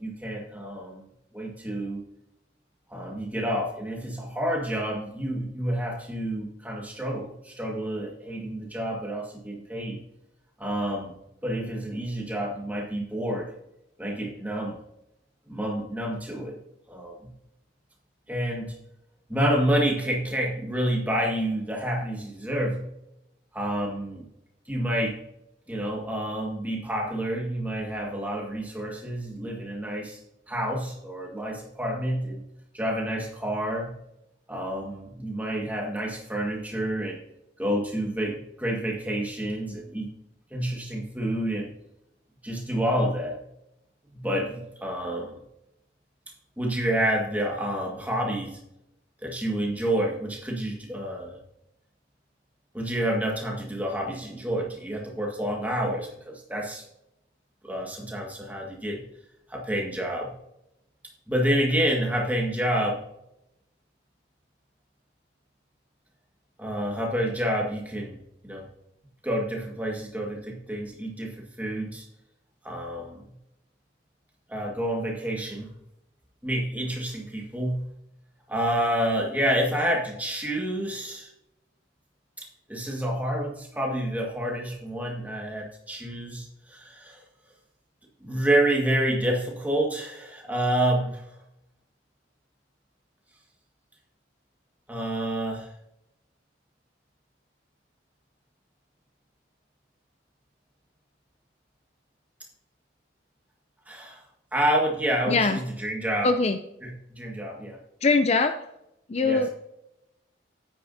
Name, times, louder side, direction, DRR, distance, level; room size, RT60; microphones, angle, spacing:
voice 1, 0.0-1.1 1.3-2.0 2.9-10.0 10.6-11.1 11.4-13.5 14.0-14.8 15.5-16.6 16.9-17.3 18.3-18.8 19.3-22.9 23.5-24.3 24.7-25.2 25.7-30.2 30.5-32.4 32.7-33.9 34.5-37.2 37.6-40.1 40.5-41.7 42.4-43.4 44.1-45.4 46.6-48.6 49.2-51.4 52.7-56.8 57.6-59.0 59.5-60.3 61.3-63.0 66.6-68.2 68.4-68.7 69.2-72.1 72.6-73.4 74.5-75.7 76.4-77.8 78.5-81.3 82.4-87.2 88.2-91.2 94.9-95.7 103.9-104.2 104.5-106.3 106.8-107.8 109.2-109.4, right 1 dB, 10° right, -1 dB, 1.7 m, -28 dB
voice 2, 105.3-105.6 106.2-106.6 108.0-108.5 109.1-109.5, left 3 dB, 35° left, 8 dB, 0.4 m, -22 dB
9.5 x 9.3 x 2.7 m, 0.83 s
head